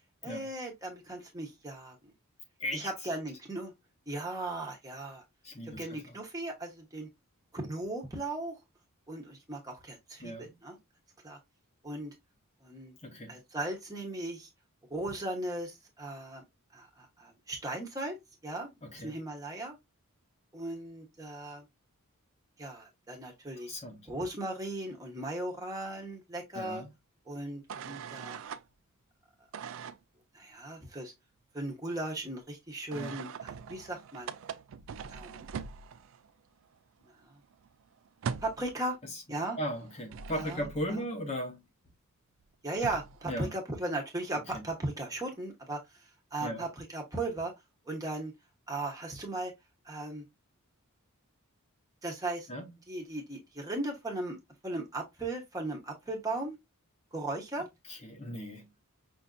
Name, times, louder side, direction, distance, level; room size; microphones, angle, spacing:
voice 1, 0.2-2.1 2.7-3.7 4.1-5.2 5.6-7.1 7.5-8.6 9.1-10.8 11.2-11.4 11.8-12.1 12.6-12.9 13.3-14.5 14.9-16.4 16.7-18.2 18.4-19.8 20.5-21.7 22.6-23.8 24.1-26.8 27.3-28.4 30.3-31.1 31.5-34.3 35.1-35.5 37.3-37.4 38.4-39.0 39.3-39.6 40.3-40.6 40.9-41.0 42.6-47.5 47.8-48.3 48.7-49.5 49.8-50.2 52.0-52.5 52.9-54.4 54.6-56.5 57.1-57.7, right 2 dB, 15° right, 1.0 m, -37 dB
voice 2, 5.4-6.0 10.2-10.5 13.0-13.4 18.8-19.2 23.7-24.1 26.5-26.9 32.9-33.1 39.1-39.2 39.6-41.6 43.3-43.5 44.5-44.6 46.4-46.6 52.5-52.7 57.9-58.7, equal, 30° left, 0.8 m, -37 dB
sound 1, 27.7-28.6 29.5-30.0 32.9-36.3 36.6-36.8 37.0-38.7 39.7-40.9 42.4-42.5 42.7-43.3, right 6 dB, 60° right, 0.3 m, -42 dB
5.5 x 2.6 x 2.3 m
head